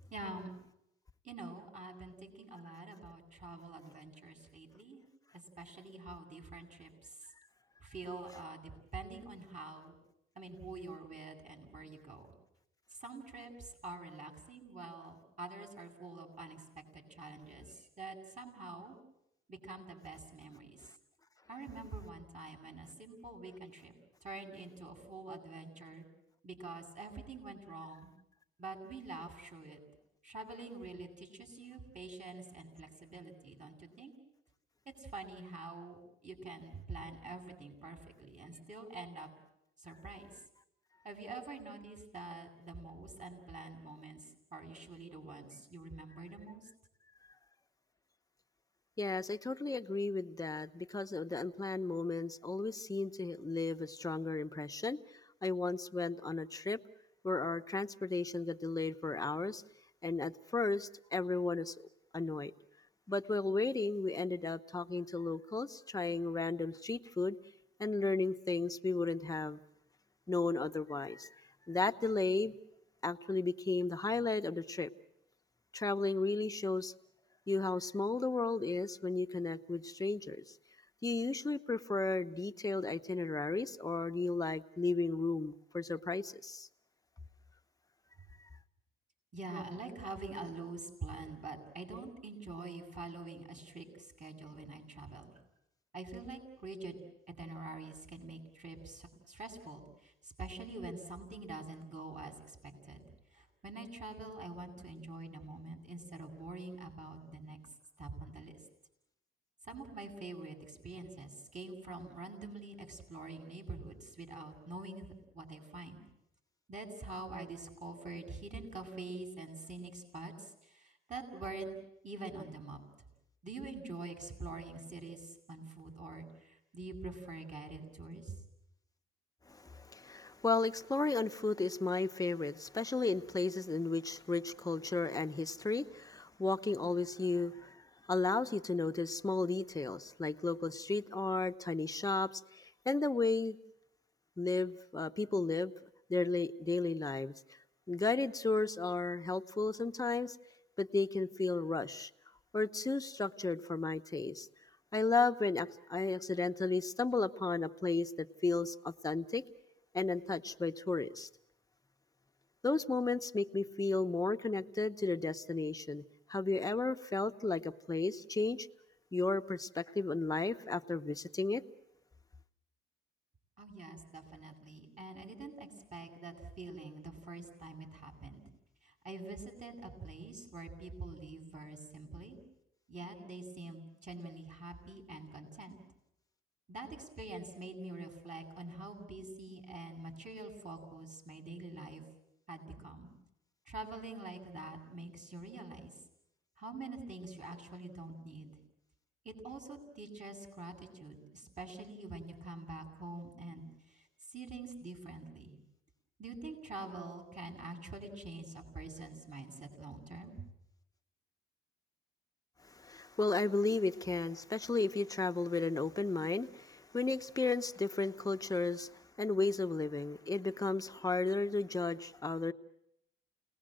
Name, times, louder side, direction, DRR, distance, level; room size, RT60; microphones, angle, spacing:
voice 1, 0.1-0.5 1.2-5.0 5.3-6.9 7.8-10.0 10.4-12.3 13.0-16.6 16.9-19.0 19.5-20.8 21.5-23.9 24.2-26.0 26.4-28.1 28.6-29.8 30.2-34.1 34.9-39.3 39.8-40.3 41.0-44.2 44.5-46.6 89.3-95.3 95.9-97.0 97.4-103.1 103.3-107.6 108.0-108.5 109.6-116.0 116.7-121.7 122.0-122.8 123.4-128.3 173.6-178.4 178.8-182.4 182.9-185.8 186.7-192.0 192.5-193.1 193.7-195.9 196.6-198.5 199.2-203.6 203.9-204.0 204.3-205.6 206.2-210.3, right 3 dB, 40° right, 3 dB, 7.7 m, -46 dB
voice 2, 49.0-55.0 55.4-56.8 57.2-59.6 60.0-61.7 62.1-62.5 63.1-67.4 67.8-69.6 70.3-71.3 71.7-72.5 73.0-74.9 75.7-76.9 77.5-80.4 81.0-86.7 129.5-137.8 138.1-143.5 144.4-145.7 146.1-147.3 147.9-150.4 150.8-152.1 152.5-154.5 154.9-159.4 159.9-161.3 162.6-166.0 166.3-168.7 169.1-171.6 212.8-218.9 219.2-222.5, left 3 dB, 15° left, 7 dB, 1.1 m, -34 dB
29.5 x 20.0 x 7.8 m, 0.82 s
cardioid pair, 90°, 20 cm